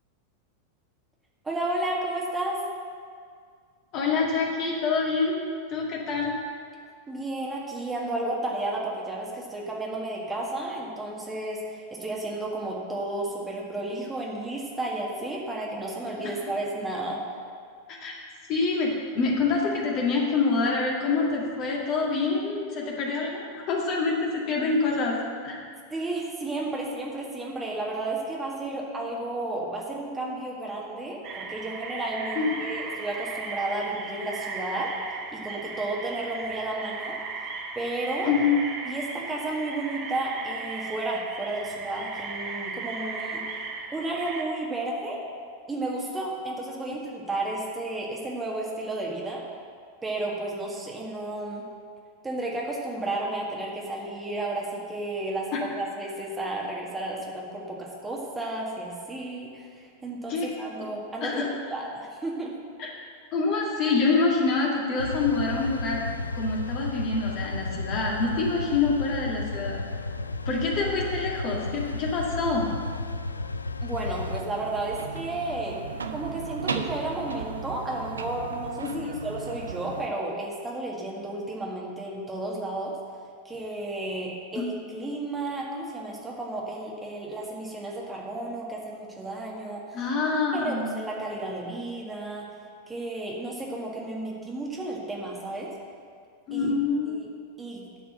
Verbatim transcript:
Hola, hola, ¿cómo estás? Hola Jackie, ¿todo bien? ¿Tú qué tal? Bien, aquí ando algo atareada porque ya ves que estoy cambiándome de casa, entonces estoy haciendo como todo súper prolijo en lista y así para que no se me olvide esta vez nada. Sí, me, me contaste que te tenías que mudar. A ver, ¿cómo te fue? ¿Todo bien? ¿Se te perdió algo? Usualmente se pierden cosas. Sí, siempre, siempre, siempre. La verdad es que va a ser algo, va a ser un cambio grande porque yo generalmente estoy acostumbrada a vivir en la ciudad y como que todo tenerlo muy a la mano, pero Ujú. vi esta casa muy bonita eh, fuera, fuera de ciudad, aquí en un, como muy, un área muy verde y me gustó. Entonces voy a intentar este, este nuevo estilo de vida, pero pues no sé, no. Tendré que acostumbrarme a tener que salir ahora sí que las pocas veces a regresar a la ciudad por pocas cosas y así. Entonces ¿Qué? ando, ando preocupada. ¿Cómo así? Yo me imaginaba que te ibas a mudar a un lugar como estabas viviendo, o sea, en la ciudad. No te imagino fuera de la ciudad. ¿Por qué te fuiste lejos? ¿Qué, qué pasó? Bueno, pues la verdad es que como que siento que ya era momento, a lo mejor no sé si solo soy yo, pero he estado leyendo últimamente en todos lados que el clima, ¿cómo se llama esto? Como el, el- las emisiones de carbono que hacen mucho daño, que Ah, reducen la calidad de vida, que no sé, como que me metí mucho en el tema, ¿sabes? Y, mm, y,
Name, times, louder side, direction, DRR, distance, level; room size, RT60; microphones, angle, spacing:
voice 1, 1.4-2.6 7.1-17.2 25.9-34.9 35.3-37.2 37.7-38.3 38.8-43.4 43.9-45.2 45.7-49.4 50.0-51.6 52.2-62.5 73.8-75.8 76.1-82.9 83.4-90.0 90.5-92.5 92.9-95.7 96.5-96.7 97.1-97.2 97.6-97.8, right 2 dB, 10° right, -3 dB, 1.7 m, -32 dB
voice 2, 3.9-5.4 5.7-6.3 17.9-18.1 18.5-25.2 25.4-25.6 32.4-32.8 38.2-38.6 55.5-55.6 60.3-60.5 61.2-61.5 62.8-62.9 63.3-66.0 66.4-69.8 70.5-72.7 78.8-79.2 84.6-84.7 89.9-90.9 96.5-97.2, left 4 dB, 40° left, -2 dB, 2.0 m, -26 dB
sound 1, 31.2-44.4, right 4 dB, 35° right, 1.1 m, -36 dB
sound 2, 65.0-74.4, left 3 dB, 80° left, 0.3 m, -33 dB
sound 3, 73.9-80.1, right 5 dB, 70° right, 0.5 m, -36 dB
11.5 x 4.6 x 7.5 m, 2.1 s
figure-of-eight pair, 90°, 0 cm